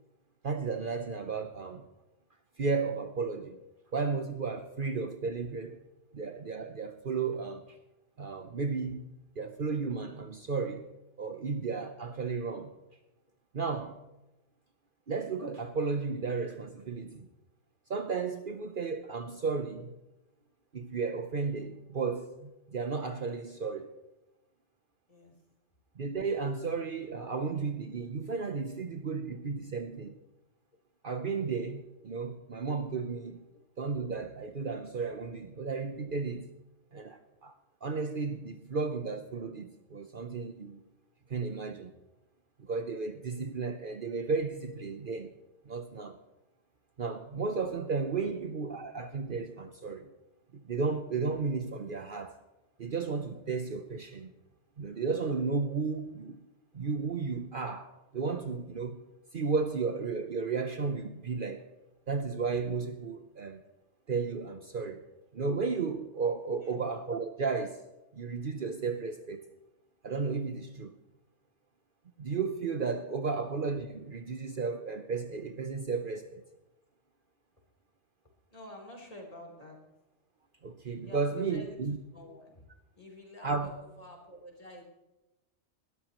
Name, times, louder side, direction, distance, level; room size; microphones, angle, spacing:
voice 1, 0.4-1.9 2.6-3.6 3.9-5.8 6.1-7.8 8.2-9.0 9.4-10.8 11.2-12.8 13.5-14.0 15.1-17.3 17.9-19.9 20.7-23.9 26.0-30.2 31.0-33.4 33.8-36.5 36.9-37.5 37.8-40.8 41.3-41.9 42.6-45.3 45.7-46.2 47.0-50.1 50.5-52.4 52.8-54.3 54.8-56.4 56.7-57.9 58.1-59.0 59.3-61.6 62.1-63.6 64.1-65.0 65.3-67.8 68.1-69.4 70.0-71.0 72.2-76.4 80.6-82.0 83.4-83.7, right 4 dB, 50° right, 0.9 m, -33 dB
voice 2, 78.5-79.8 81.0-81.8 82.1-82.6 82.9-84.8, left 1 dB, 30° left, 3.8 m, -49 dB
21.0 x 12.5 x 3.0 m
omnidirectional pair, 1.2 m